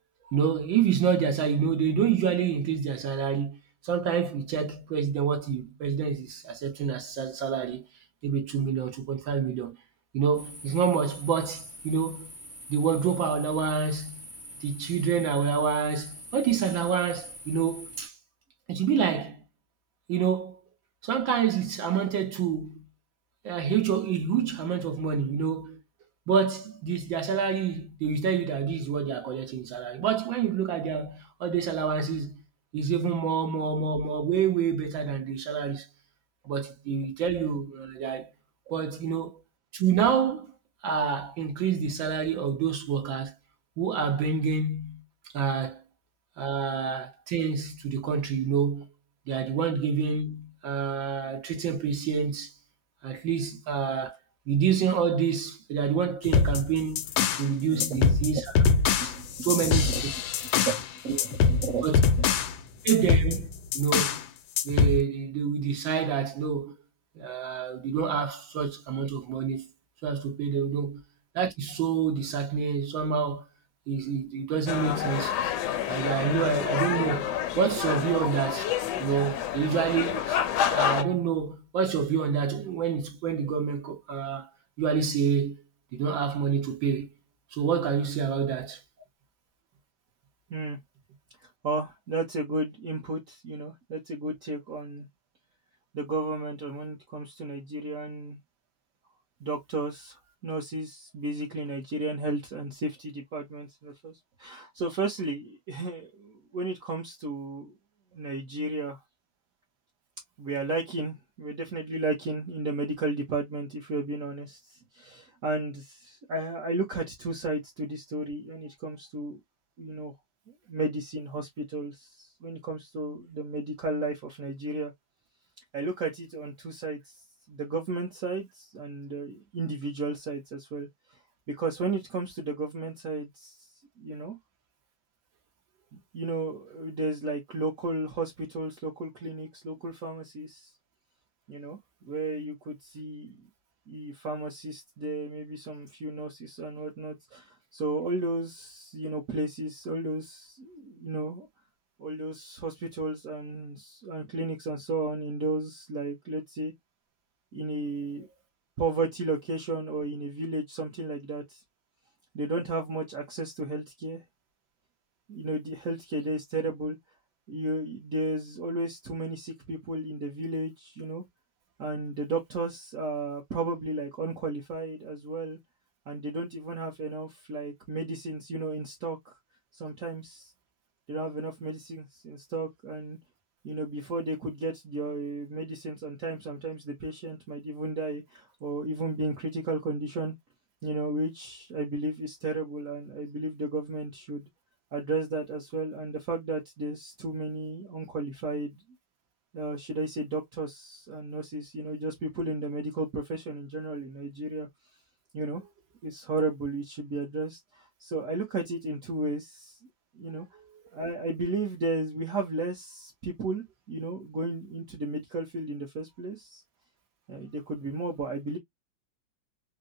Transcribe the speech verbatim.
No, if it's not their salary, no, they don't usually increase their salary. Sometimes we check president what the president is accepting as sa- salary, maybe two million, two point five million. You know, it's not much, but you know, the wardrobe allowance, the children allowance, all this allowance, you know, it should be like, you know, sometimes it's amounted to a huge a huge amount of money, you know, but this their salary they will tell you that this is what they are collecting in salary. But when you look at their all these allowances, is even more more more more way way better than the salaries. But they will tell you um dat but you know to now um increase the salary of those workers who are bringing um um things to the country, you know, they are the one giving um treating patients, at least um reducing all this. They are the one taking campaign to reduce disease and so many diseases. But if them, you know, they they will decide that no, um they don't have such amount of money so as to pay them. No, that is so disheartening. Somehow it it it doesn't make sense. And I know I I don't know what's your view on that? You know, they usually um I don't know what's your view on that when it's when the government co um usually say they don't have money to pay. So what can you say about that? Mm. Oh, that's a good input. You know, that's a good take on the government and when it comes to Nigerian doctors, nurses, basically Nigerian health and safety departments in the first. So, firstly, when it comes to Nigeria, we are lacking. We're definitely lacking in the medical department, if we're being honest. And I, I look at two sides to this story when it comes to, you know, medicine, hospitals. When it comes to the medical life of Nigeria, I look at it on two sides, the government sides and the individual sides as well. Because when it comes to the government sides, you know, you know, there's like local hospitals, local clinics, local pharmacies, you know, where you could see the pharmacists there, maybe some few nurses and whatnot. So all those, you know, places, all those, you know, all those hospitals and, and clinics and so on in those, like, let's say, in a poverty location or in a village, something like that, they don't have much access to healthcare. You know, the healthcare there is terrible. You there's always too many sick people in the village, you know, and the doctors are probably like unqualified as well, and they don't even have enough like medicines, you know, in stock. Sometimes they don't have enough medicines in stock, and you know, before they could get their uh, medicines on time, sometimes the patient might even die or even be in critical condition, you know, which I believe is terrible, and I believe the government should address that as well. And the fact that there's too many unqualified, uh, should I say, doctors and nurses, you know, just people in the medical profession in general in Nigeria, you know, is horrible. It should be addressed. So I look at it in two ways, you know. I, I believe there's we have less people, you know, going into the medical field in the first place. Uh, there could be more, but I believe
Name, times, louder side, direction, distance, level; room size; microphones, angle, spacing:
voice 1, 0.3-3.6 3.8-7.8 8.2-9.7 10.1-12.3 12.7-14.2 14.6-18.1 18.7-19.4 20.1-20.6 21.0-22.9 23.4-25.8 26.3-32.4 32.7-35.9 36.5-38.3 38.7-39.4 39.7-40.5 40.8-43.3 43.8-45.0 45.3-45.8 46.4-48.9 49.3-52.5 53.0-54.2 54.5-58.4 59.0-59.1 59.4-59.9 61.1-61.2 61.8-62.0 62.8-63.5 63.7-64.2 64.6-66.7 67.2-69.7 70.0-71.0 71.3-73.4 73.9-75.4 75.9-78.7 79.0-80.4 80.7-84.5 84.8-85.6 85.9-87.1 87.5-88.8, right 7 dB, 80° right, 1.8 m, -27 dB
sound 1, 10.3-18.1, equal, 20° right, 0.4 m, -44 dB
sound 2, 56.2-57.5 57.8-60.8 61.2-62.5 62.9-64.2 64.6-65.0, left 5 dB, 90° left, 1.4 m, -24 dB
voice 2, 57.7-58.4 59.0-60.0 60.5-61.9 90.5-90.8 91.4-95.1 95.9-98.4 99.4-107.7 108.1-109.0 110.4-119.4 119.8-120.1 120.7-124.9 125.7-127.1 127.5-130.9 131.5-133.6 134.0-134.4 135.9-140.7 141.5-141.8 142.0-143.4 143.9-151.5 152.0-156.7 157.5-158.3 158.8-161.6 162.3-164.2 165.3-167.0 167.5-171.2 171.8-175.6 176.1-179.3 179.7-180.5 181.1-183.2 183.6-190.3 190.8-194.5 194.9-198.7 199.5-204.7 205.3-205.6 206.0-209.8 210.1-210.5 210.9-216.6 217.3-218.6, right 2 dB, 55° right, 1.0 m, -33 dB
sound 3, 74.7-81.0, left 10 dB, 75° left, 1.1 m, -29 dB
4.4 x 2.1 x 2.4 m
omnidirectional pair, 2.1 m